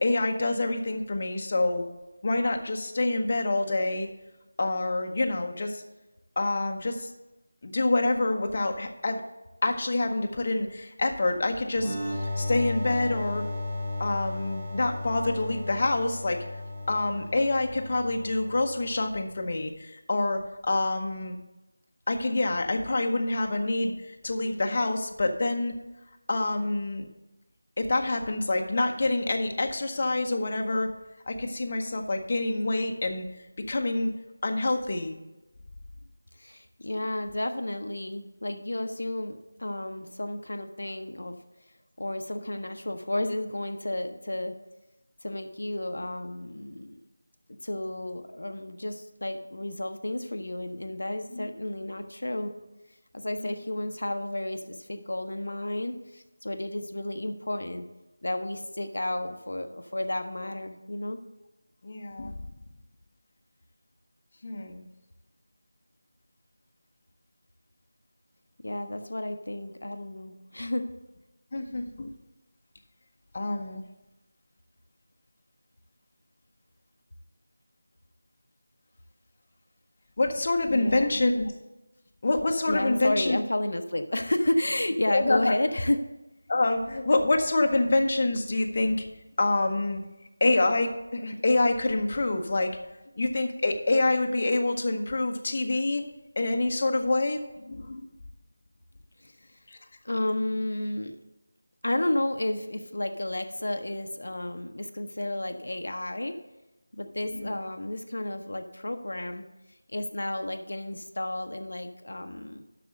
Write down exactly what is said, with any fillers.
A I does everything for me, so why not just stay in bed all day, or you know, just um, just do whatever without ha- actually having to put in effort. I could just stay in bed or um, not bother to leave the house. Like um, A I could probably do grocery shopping for me, or um, I could, yeah, I probably wouldn't have a need to leave the house, but then um, if that happens, like not getting any exercise or whatever, I could see myself like gaining weight and becoming unhealthy. Yeah, definitely. Like you assume um some kind of thing of or some kind of natural force is going to to to make you um to um just like resolve things for you, and, and that is certainly not true. As I said, humans have a very specific goal in mind, so it is really important that we stick out for for that matter, you know? Yeah. Hmm. Yeah, that's what I think. I don't know. um. What sort of Yeah. inventions? What what sort of Yeah, sorry, I'm invention? falling asleep. Yeah, go ahead. Uh, what what sort of inventions do you think um, A I A I could improve? Like, you think A- AI would be able to improve T V in any sort of way? Um, I don't know if if like Alexa is um is considered like A I, but this um this kind of like program is now like getting installed in like um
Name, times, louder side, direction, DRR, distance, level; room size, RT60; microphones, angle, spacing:
voice 1, 0.0-1.8 2.2-4.1 4.6-5.8 6.4-7.1 7.6-9.2 9.6-13.5 14.0-16.4 16.9-21.4 22.1-25.7 26.3-27.1 27.8-30.9 31.3-33.2 33.7-34.1 34.4-35.1 51.3-51.5 61.8-62.3 64.4-64.9 71.5-72.1 73.3-73.8 80.2-81.5 82.2-83.4 85.1-85.5 86.5-89.0 89.4-90.0 90.4-92.7 93.2-96.0 96.4-98.1 107.3-107.6, left 2 dB, 40° left, 4 dB, 0.8 m, -26 dB
sound 1, 11.8-19.2, left 2 dB, 10° right, 3.0 m, -35 dB
voice 2, 36.4-41.4 42.0-44.6 45.2-47.0 47.6-52.5 53.1-57.8 58.2-61.2 68.6-70.9 80.7-81.1 82.7-86.0 99.2-99.6 100.0-101.2 101.8-106.3 106.9-109.5 109.9-112.6, left 1 dB, 70° left, 6 dB, 0.8 m, -32 dB
7.5 x 6.0 x 6.4 m, 1.0 s
figure-of-eight pair, 170°, 0 cm